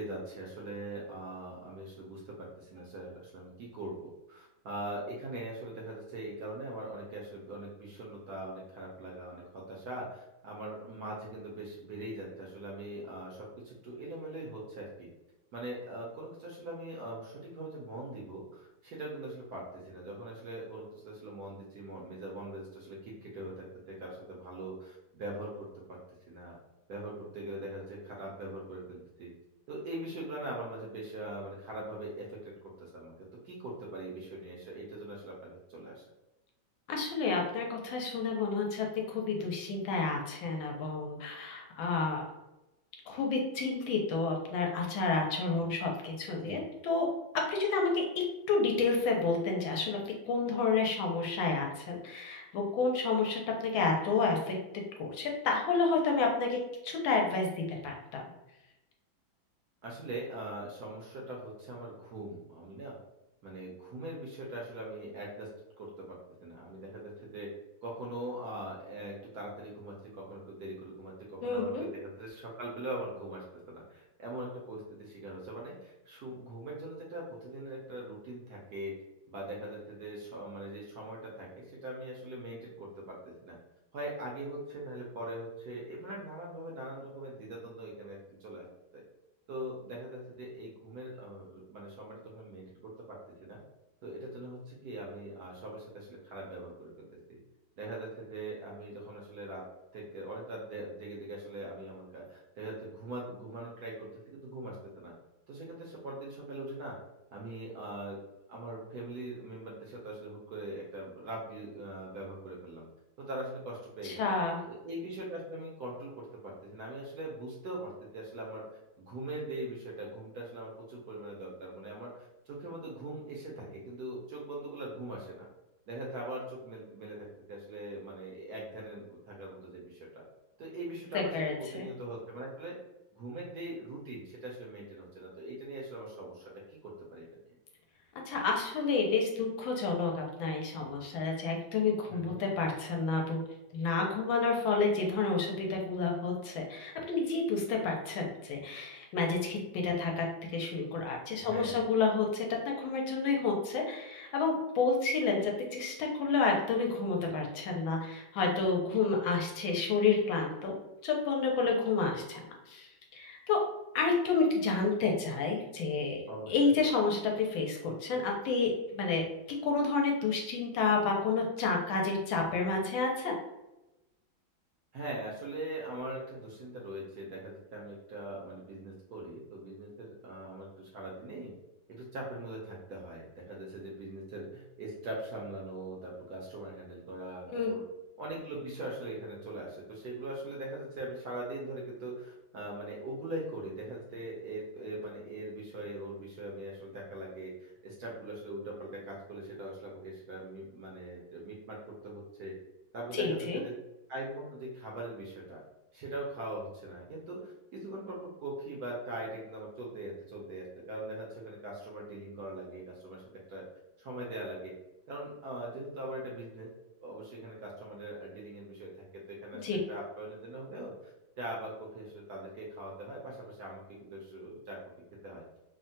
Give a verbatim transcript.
যাচ্ছি আসলে আ আমি আসলে বুঝতে পারতেছি না স্যার আসলে আমি কি করব? আ এখানে আসলে দেখা যাচ্ছে এই কারণে আমার অনেকে আসলে অনেক বিষণ্ণতা, অনেক খারাপ লাগা, অনেক হতাশা আমার মাঝে কিন্তু বেশ বেড়েই যাচ্ছে। আসলে আমি আ সবকিছু একটু এলোমেলোই হচ্ছে আরকি। মানে আ কোন কিছু আসলে আমি আ সঠিকভাবে যে মন দিব সেটাও কিন্তু আসলে পারতেছি না। যখন আসলে কোন কিছুতে আসলে মন দিচ্ছি, মন মেজা মন মেজাজটা আসলে খিটখিটে হয়ে থাকতেছে, কারো সাথে ভালো ব্যবহার করতে পারতেছি না। ব্যবহার করতে গেলে দেখা যাচ্ছে খারাপ ব্যবহার করে ফেলতেছি। তো এই বিষয়গুলো না আমার মাঝে বেশ আ মানে খারাপভাবে এফেক্টেড করতেছে আমাকে। তো কি করতে পারি এই বিষয় নিয়ে? এসে এটার জন্য আসলে আপনার কাছে চলে আসা। আসলে আপনার কথা শুনে মনে হচ্ছে আপনি খুবই দুশ্চিন্তায় আছেন এবং আ খুবই চিন্তিত আপনার আচার-আচরণ সবকিছু নিয়ে। তো আপনি যদি আমাকে একটু ডিটেইলস এ বলতেন যে আসলে আপনি কোন ধরনের সমস্যায় আছেন এবং কোন সমস্যাটা আপনাকে এত এফেক্টেড করছে, তাহলে হয়তো আমি আপনাকে কিছুটা অ্যাডভাইস দিতে পারতাম। আসলে আ সমস্যাটা হচ্ছে আমার ঘুম। আমি না মানে ঘুমের বিষয়টা আসলে আমি অ্যাডজাস্ট করতে পারতেছি না। আমি দেখা যাচ্ছে যে কখনো আ অ্যা একটু তাড়াতাড়ি ঘুমাচ্ছি, কখনো একটু দেরি করে ঘুমাচ্ছি, কখনো হুম, আবার হুম। দেখা যাচ্ছে সকাল বেলাও আমার ঘুম আসতেছে না। এমন একটা পরিস্থিতির শিকার হচ্ছে। মানে সু ঘুমের জন্য যে একটা প্রতিদিনের একটা রুটিন থাকে বা দেখা যাচ্ছে যে স মানে যে সময়টা থাকে সেটা আমি আসলে মেইনটেইন করতে পারতেছি না। হয় আগে হচ্ছে নাহলে পরে হচ্ছে। এ মানে নানানভাবে নানান রকমের দ্বিধাদ্বন্দ্ব এখানে আরকি চলে আসতেছে। তো দেখা যাচ্ছে যে এই ঘুমের আ মানে সময়টা যখন আমি মেইনটেইন করতে পারতেছি না, তো এটার জন্য হচ্ছে কি আমি আ সবার সাথে আসলে খারাপ ব্যবহার করে ফেলতেছি। দেখা যাচ্ছে যে আমি যখন আসলে রাত থেকে অনেক রাত জে জেগে, জেগে আসলে আমি আমার কা দেখা যাচ্ছে ঘুমা ঘুমানোর ট্রাই করতেছি কিন্তু ঘুম আসতেছে না। তো সেক্ষেত্রে সে পরের দিন সকালে উঠে না আমি আ আমার ফ্যামিলি মেম্বারদের সাথে আসলে হুট করে একটা রাফ বি আ ব্যবহার করে ফেললাম। তো তারা আসলে কষ্ট পেয়ে গেল। আচ্ছা। তো এই বিষয়টা আসলে আমি কন্ট্রোল করতে পারতেছি না। আমি আসলে বুঝতেও পারতেছি আসলে আমার ঘুমের যে বিষয়টা, ঘুমটা আসলে আমার প্রচুর পরিমাণে দরকার। মানে আমার চোখের মধ্যে ঘুম এসে থাকে। কিন্তু চোখ বন্ধ করলে আর ঘুম আসে না। দেখা যাচ্ছে আবার চোখ মেল মেলে থাকতেছি আসলে মানে এক ধ্যানে থাকার মতো যে বিষয়টা। তো এই বিষয়টা বুঝতে আমার সাথে পেরেছি। প্রতিনিয়ত হচ্ছে। মানে আসলে ঘুমের যেই রুটিন সেটা আসলে মেইনটেইন হচ্ছে না। তো এইটা নিয়ে আসলে আমার সমস্যাটা। কি করতে পারি এটা নিয়ে? আচ্ছা, আসলে বেশ দুঃখজনক আপনার এই সমস্যাটা যে একদমই হুম, হুম। ঘুমোতে পারছেন না এবং না ঘুমানোর ফলে যে ধরনের অসুবিধাগুলা হচ্ছে, আপনি নিজেই বুঝতে পারছেন যে মেজাজ খিটমিটে থাকার থেকে শুরু করে আর যে হ্যাঁ, সমস্যাগুলা হচ্ছে এটা আপনার ঘুমের জন্যই হচ্ছে। এবং বলছিলেন যে আপনি চেষ্টা করলেও একদমই ঘুমোতে পারছেন না। হয়তো ঘুম আসছে, শরীর ক্লান্ত, চোখ বন্ধ করলে ঘুম আসছে না। তো আরেকটু আমি একটু জানতে চাই যে, এই অবশ্যই। যে সমস্যাটা আপনি ফেস করছেন, আপনি মানে কি কোন ধরনের দুশ্চিন্তা বা কোন চা কাজের চাপের মাঝে আছেন? হ্যাঁ, আসলে আমার একটা দুশ্চিন্তা রয়েছে। দেখা যাচ্ছে আমি একটা মানে বিজনেস করি। তো বিজনেসের আ আমার একটু সারাদিনেই একটু চাপের মধ্যে থাকতে হয়। দেখা যাচ্ছে যে বিজনেসের স্টাফ সামলানো, তারপর কাস্টমার হ্যান্ডেল করা, হুম, তারপর অনেকগুলো বিষয় আসলে এখানে চলে আসে। তো সেগুলো আসলে দেখা যাচ্ছে আমি সারাদিন ধরে কিন্তু আ মানে ওগুলাই করি। দেখা যাচ্ছে এর এ মানে এর বিষয়ে ওর বিষয়ে আমি আসলে দেখা লাগে। স্টাফ গুলো আসলে উল্টাপাল্টা কাজ করলে সেটাও আসলে আমাকে সেটা মি মানে মিটমাট করতে হচ্ছে। তারপর জি, দেখা জি। যাচ্ছে যে টাইম মতো যে খাবারের বিষয়টা, সেটাও খাওয়া হচ্ছে না। কিন্তু কিছুক্ষণ পর, পর কফি বা চা এটা কিন্তু আমার চলতেই আছে, চলতেই আছে। কারণ দেখা যাচ্ছে ওখানে কাস্টমার ডিলিং করা লাগে, কাস্টমারের সাথে একটা সময় দেয়া লাগে। কারণ আ যেহেতু আমার এটা বিজনেস, অবশ্যই এখানে কাস্টমারের আ ডিলিং এর বিষয় থাকে। তো এখানে জি, আসলে একটা আপ্যায়নের জন্য হলেও চা বা কফি আসলে তাদেরকে খাওয়াতে হয়। পাশাপাশি আমাকে কিন্তু একটু চা কফি খেতে হয়।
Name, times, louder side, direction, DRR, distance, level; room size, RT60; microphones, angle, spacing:
voice 1, 0.0-15.1 15.5-26.0 26.3-26.6 26.9-29.3 29.7-32.5 32.8-33.2 33.4-36.0 46.4-46.7 59.8-63.0 63.4-65.5 65.8-67.5 67.8-78.9 79.3-83.6 83.9-88.6 88.9-89.0 89.5-93.6 94.0-97.4 97.8-99.6 99.9-105.1 105.5-107.0 107.3-108.2 108.5-112.9 113.2-114.3 114.7-118.6 119.1-122.1 122.5-125.5 125.9-130.2 130.6-132.8 133.1-137.3 142.1-142.4 151.4-151.8 166.3-166.8 174.9-181.5 181.9-187.8 188.2-202.5 202.9-203.7 204.1-205.6 205.9-213.2 213.5-213.6 214.0-214.7 215.1-216.7 217.0-224.8 225.2-225.4, right 1 dB, 70° right, -3 dB, 1.0 m, -42 dB
voice 2, 36.9-42.2 43.1-47.1 47.3-50.0 50.2-54.6 55.0-56.6 56.8-58.2 71.4-71.8 114.0-114.6 131.1-131.9 138.3-143.4 143.7-150.3 150.5-160.7 161.0-162.4 162.7-163.6 163.9-173.3 187.5-187.7 203.1-203.6 219.6-219.8, left 4 dB, 85° left, 1 dB, 1.4 m, -30 dB
3.4 x 2.1 x 2.7 m, 0.93 s
omnidirectional pair, 2.1 m